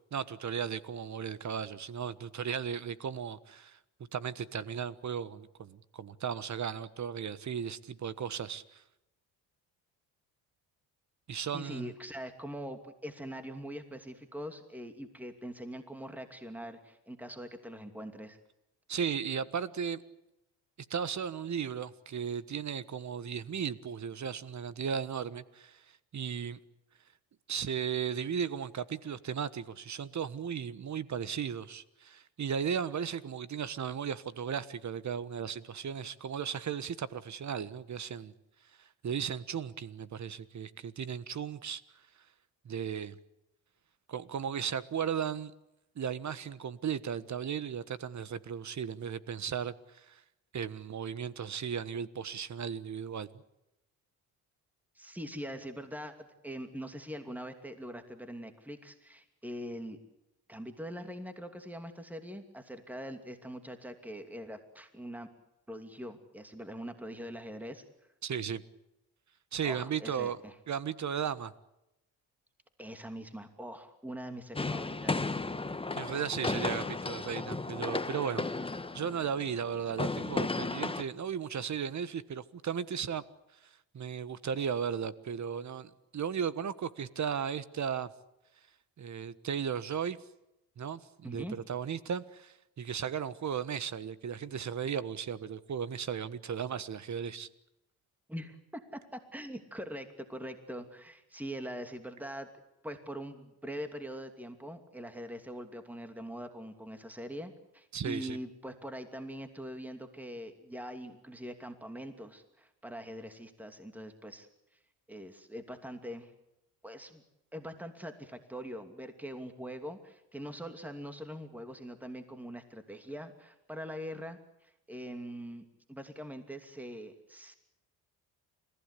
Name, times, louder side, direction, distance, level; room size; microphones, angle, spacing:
voice 1, 0.1-3.8 4.1-8.8 11.3-11.9 18.9-20.0 20.9-25.8 26.1-26.6 27.5-38.3 38.8-41.8 42.6-43.2 44.1-45.5 45.9-50.2 50.5-53.3 68.2-68.6 69.5-70.4 70.7-71.5 75.9-83.2 83.9-88.1 89.0-90.2 90.8-97.5 107.9-108.4, right 7 dB, 45° right, 1.4 m, -36 dB
voice 2, 11.5-18.4 54.9-60.0 60.5-65.3 65.7-67.8 69.6-70.6 72.8-75.3 91.2-91.6 98.3-102.5 102.8-114.5 115.1-116.3 116.8-117.2 117.5-127.5, equal, 5° right, 2.7 m, -43 dB
sound 1, 74.6-81.0, left 3 dB, 15° left, 1.3 m, -34 dB
29.5 x 15.5 x 8.4 m
supercardioid pair, 75°, 40 cm